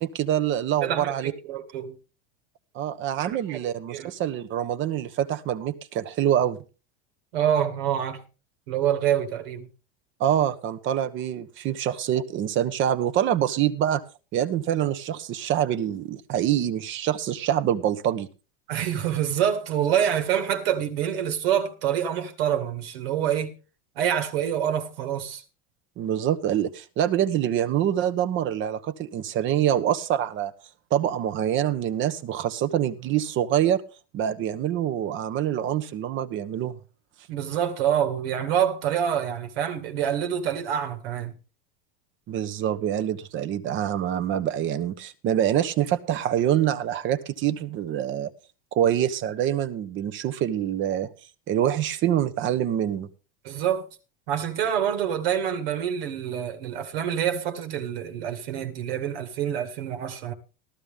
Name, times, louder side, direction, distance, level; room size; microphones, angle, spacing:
voice 1, 0.0-1.3 2.7-6.6 10.2-14.0 14.3-18.3 26.0-30.5 30.9-33.8 34.1-36.8 42.3-48.3 48.7-51.1 51.5-53.1, right 10 dB, 40° right, 1.2 m, -25 dB
voice 2, 0.8-2.0 3.2-3.6 3.9-4.1 7.3-8.2 8.7-9.7 18.7-23.5 24.0-25.4 37.3-41.3 53.4-53.9 54.3-60.3, right 9 dB, 80° right, 2.1 m, -26 dB
14.5 x 13.0 x 3.6 m
supercardioid pair, 135°, 29 cm